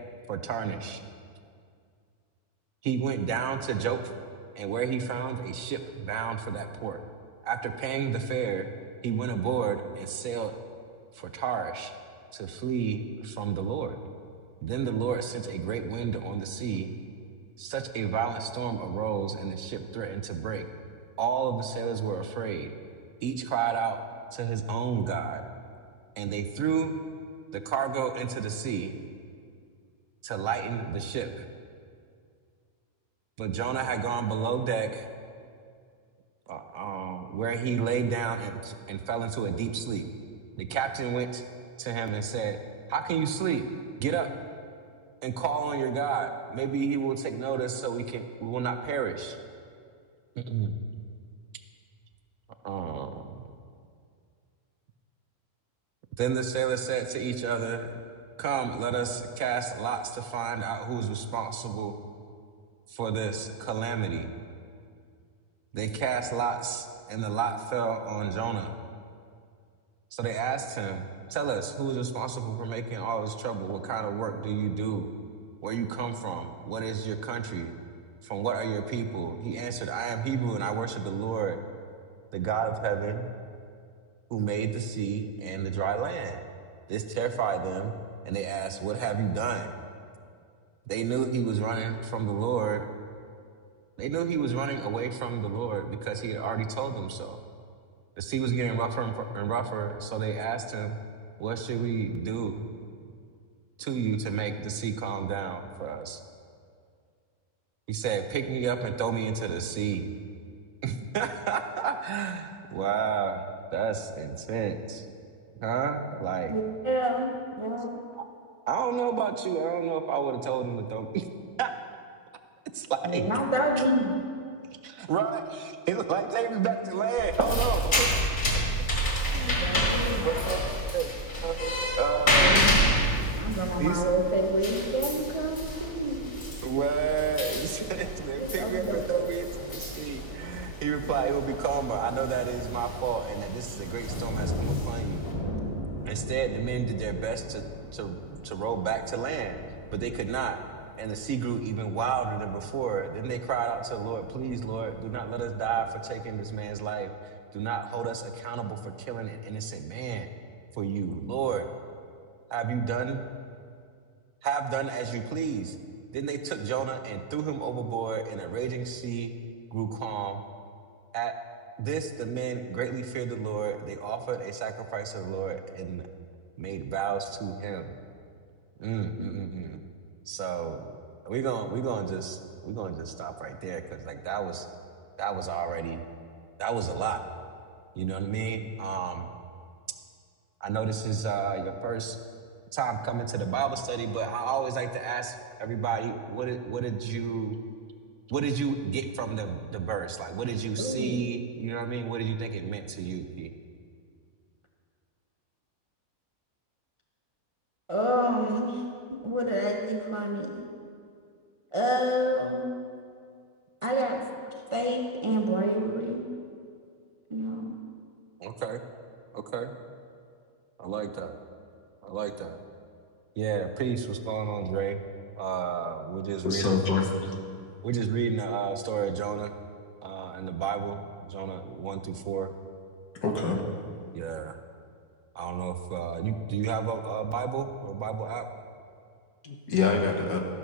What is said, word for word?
for tarnish. He went down to Joppa, and where he found a ship bound for that port. After paying the fare, he went aboard and sailed for Tarshish to flee from the Lord. Then the Lord sent a great wind on the sea. Such a violent storm arose, and the ship threatened to break. All of the sailors were afraid. Each cried out to his own God, and they threw the cargo into the sea to lighten the ship. But Jonah had gone below deck, uh, um, where he lay down and, and fell into a deep sleep. The captain went to him and said, "How can you sleep? Get up and call on your God. Maybe he will take notice so we can we will not perish." um, then the sailors said to each other, "Come, let us cast lots to find out who is responsible for this calamity." They cast lots, and the lot fell on Jonah. So they asked him, "Tell us, who is responsible for making all this trouble? What kind of work do you do? Where you come from? What is your country? From what are your people?" He answered, "I am Hebrew, and I worship the Lord, the God of heaven, who made the sea and the dry land." This terrified them, and they asked, "What have you done?" They knew he was running from the Lord. They knew he was running away from the Lord because he had already told them so. The sea was getting rougher and rougher, so they asked him, "What should we do to you to make the sea calm down for us?" He said, "Pick me up and throw me into the sea." Wow, that's intense. Huh? Like, yeah. I don't know about you. I don't know if I would have told him to throw me. It's like, not that right? It's like, take me back to land. Hold on. uh, He's what? He said, "Pick me up and throw me into the sea." He replied, "It will be calmer. I know that it is my fault and that this is a great storm has come upon you." Instead, the men did their best to, to, to row back to land, but they could not, and the sea grew even wilder than before. Then they cried out to the Lord, "Please, Lord, do not let us die for taking this man's life. Do not hold us accountable for killing an innocent man for you. Lord, have you done, have done as you please." Then they took Jonah and threw him overboard, and a raging sea grew calm. At this, the men greatly feared the Lord. They offered a sacrifice to the Lord and made vows to him. Mm-mm-mm. So we're gonna we're gonna just we're gonna just stop right there, because like that was that was already that was a lot. You know what I mean? Um, I know this is uh, your first time coming to the Bible study, but I always like to ask everybody, what did what did you what did you get from the, the verse? Like, what did you see? You know what I mean? What did you think it meant to you, P? Um, what did I think from it? Um, I got faith and bravery. You know. Okay. Okay. I like that. I like that. Yeah, peace. What's going on, Dre? Uh, we're just What's reading. Up, we're just reading the uh, story of Jonah uh, in the Bible, Jonah one through four. Okay. Yeah. I don't know if uh, you do. You have a, a Bible or a Bible app? Yeah, I got it up.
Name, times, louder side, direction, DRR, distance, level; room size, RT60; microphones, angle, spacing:
voice 1, 0.3-1.0 2.8-4.0 4.6-7.0 7.4-8.7 9.0-10.6 11.1-11.9 12.3-14.0 14.6-16.9 17.6-20.7 21.2-22.7 23.2-24.0 24.3-25.4 26.2-27.0 27.5-29.0 30.2-31.5 33.4-35.1 36.5-40.1 40.6-41.4 41.8-42.6 42.9-43.6 44.0-44.3 45.2-49.4 50.4-50.8 52.6-53.5 56.2-57.9 58.4-61.9 62.9-64.3 65.7-68.8 70.1-75.1 75.6-77.7 78.2-81.6 82.3-83.3 84.3-86.4 86.9-87.9 88.2-89.7 90.9-92.9 94.0-97.4 98.2-101.0 101.4-102.7 103.8-106.2 107.9-110.1 110.8-115.1 115.6-116.5 118.1-118.2 118.7-121.3 121.6-121.7 122.7-123.3 124.8-128.1 129.3-129.9 130.2-130.6 130.9-131.1 131.4-132.7 133.8-134.1 136.6-145.3 146.0-147.6 147.9-149.5 149.9-150.6 151.0-157.1 157.5-160.3 160.8-161.7 162.5-163.2 164.4-165.8 166.1-169.3 169.7-170.4 171.1-171.3 171.8-176.1 176.6-177.9 178.8-179.8 180.3-181.0 181.3-184.7 185.2-186.0 186.6-187.2 188.0-189.3 190.6-192.2 192.7-197.6 198.3-203.5 218.4-218.8 219.3-219.7 220.8-221.4 222.0-222.6 223.4-225.0 225.4-227.0 227.8-229.5 230.0-232.5 233.2-233.6 234.1-234.6 235.3-238.5, right 7 dB, 70° right, 9 dB, 1.0 m, -31 dB
voice 2, 116.5-117.3 117.6-118.0 123.0-124.2 129.4-130.3 133.2-136.2 138.4-139.3 200.8-201.2 207.9-208.8 209.2-210.6 211.7-212.7 213.8-214.2 214.7-216.2 217.3-217.8, right 1 dB, 40° right, 1 dB, 0.4 m, -28 dB
sound 1, 127.2-145.3, equal, 60° left, 2.2 m, -29 dB
Thunder, 136.9-156.6, left 1 dB, 25° left, 1.1 m, -39 dB
voice 3, 226.4-227.1 233.2-233.6 239.4-240.4, left 5 dB, 75° left, 2 dB, 1.6 m, -26 dB
13.5 x 6.3 x 5.6 m, 2.2 s
omnidirectional pair, 1.6 m